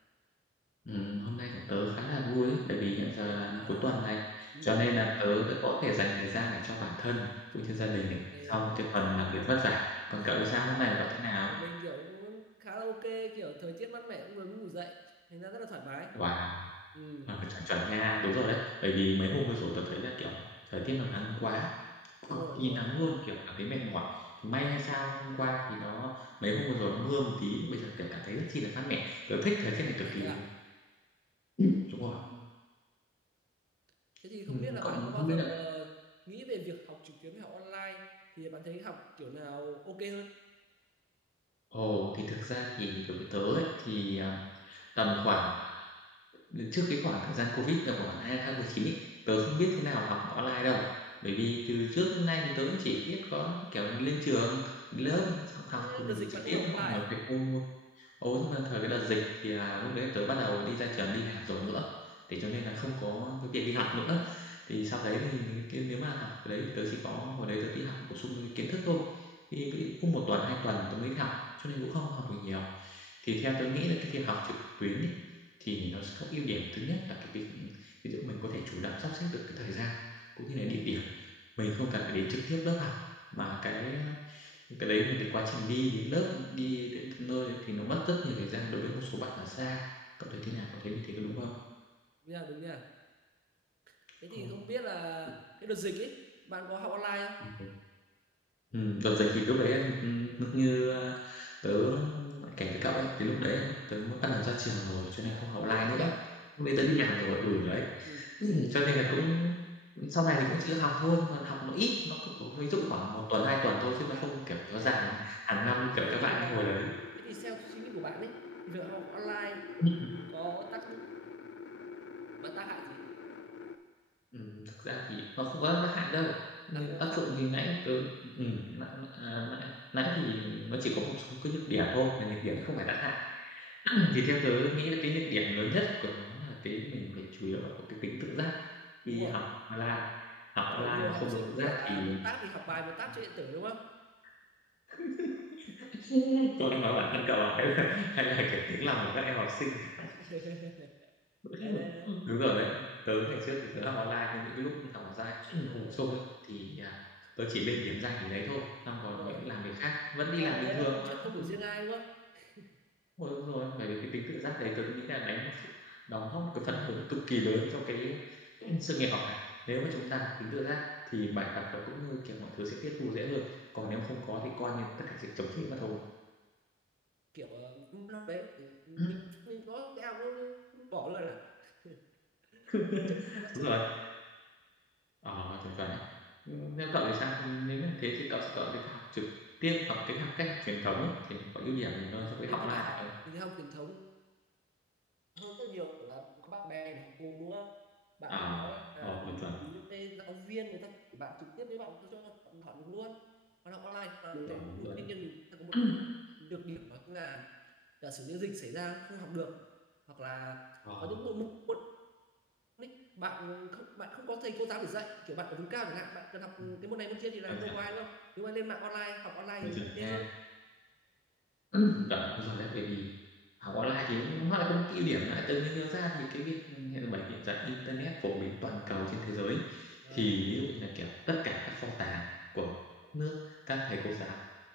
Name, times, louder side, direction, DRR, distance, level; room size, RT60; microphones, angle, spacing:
voice 1, 0.9-9.8 10.1-11.5 16.1-16.6 17.3-21.7 22.2-30.4 31.6-32.2 34.5-35.5 41.7-45.9 46.5-49.0 49.3-57.6 58.0-61.9 62.3-75.2 75.6-80.0 80.4-83.0 83.3-89.9 90.2-91.5 94.4-94.6 98.7-106.1 106.6-109.6 110.0-116.9 119.8-120.1 124.3-126.4 126.7-138.6 139.0-142.2 144.9-150.1 151.4-157.0 157.4-161.6 163.2-169.4 169.7-176.0 179.0-179.1 182.7-183.8 185.2-186.0 186.5-189.3 189.6-193.1 198.3-198.7 199.0-199.6 204.5-205.1 205.7-206.1 210.8-211.0 217.5-217.7 219.6-220.2 221.7-223.1 223.6-232.8 233.1-234.3, left 1 dB, 45° left, 0 dB, 0.7 m, -34 dB
voice 2, 3.2-4.0 4.5-4.9 7.9-8.6 10.2-10.5 11.5-14.9 15.3-16.1 16.9-17.3 22.3-23.1 30.0-30.4 32.1-32.5 34.2-35.9 36.3-38.0 38.4-40.3 55.0-55.2 55.8-57.0 62.7-63.0 69.6-69.7 92.2-92.8 94.2-95.3 95.6-96.1 96.5-97.4 103.5-103.6 105.2-106.2 106.7-107.1 108.1-108.2 114.1-114.4 114.8-115.0 116.0-116.6 117.2-118.3 118.7-119.6 120.3-121.0 122.4-123.0 126.7-127.2 128.4-128.6 132.5-132.8 134.0-134.1 139.1-139.4 140.7-143.8 146.0-146.1 150.2-150.9 151.6-152.1 155.7-156.0 157.2-157.3 159.0-159.5 160.4-162.1 162.3-162.7 166.7-166.8 173.7-174.0 177.3-182.0 182.5-183.8 192.2-193.0 193.3-194.1 195.4-197.8 198.2-203.2 203.6-205.8 206.4-207.5 208.0-209.6 210.2-210.6 211.0-211.8 212.8-218.1 218.4-220.2 230.0-230.3, right 3 dB, 50° right, 5 dB, 0.6 m, -42 dB
sound 1, 115.8-123.8, left 5 dB, 75° left, 0.4 m, -46 dB
7.3 x 5.8 x 4.4 m, 1.2 s
head